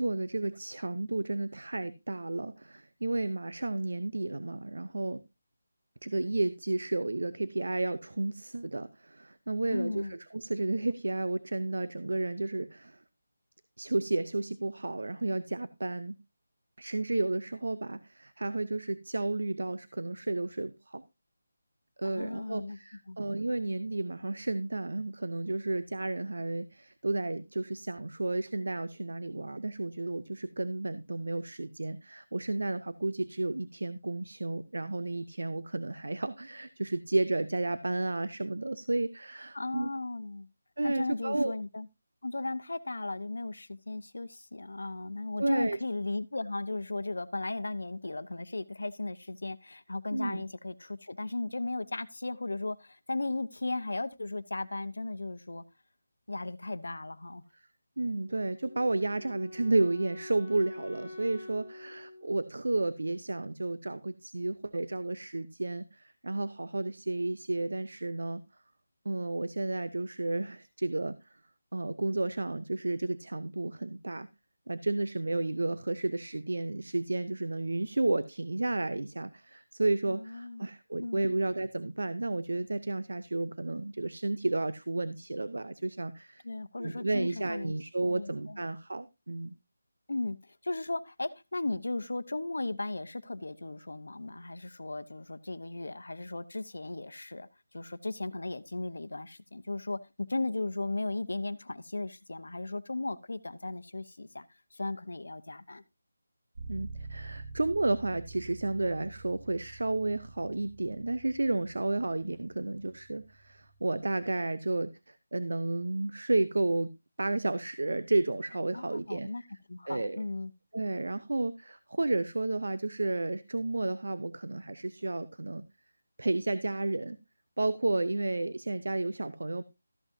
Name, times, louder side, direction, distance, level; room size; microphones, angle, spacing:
voice 1, 0.0-5.2 6.0-13.0 13.8-16.2 16.8-21.0 22.0-39.9 40.8-41.5 45.4-45.8 50.1-50.4 58.0-68.4 69.1-71.2 71.7-74.3 74.7-86.4 86.8-89.5 106.7-116.9 117.2-119.3 119.9-120.2 120.7-125.6 126.2-127.2 127.6-129.6, right 2 dB, 85° right, 0.6 m, -32 dB
voice 2, 9.7-10.2 22.0-22.8 23.1-23.2 39.5-40.5 40.8-41.9 42.2-55.6 56.3-57.4 80.1-80.7 81.0-81.4 86.4-87.7 88.1-88.6 90.1-90.4 90.6-104.5 104.7-105.8 118.7-120.5, left 2 dB, 85° left, 0.8 m, -36 dB
Wind instrument woodwind instrument, 58.2-63.3, left 2 dB, 5° right, 2.4 m, -47 dB
sound 1, 106.5-114.3, right 3 dB, 35° right, 1.4 m, -47 dB
13.0 x 8.2 x 2.7 m
figure-of-eight pair, 175°, 0 cm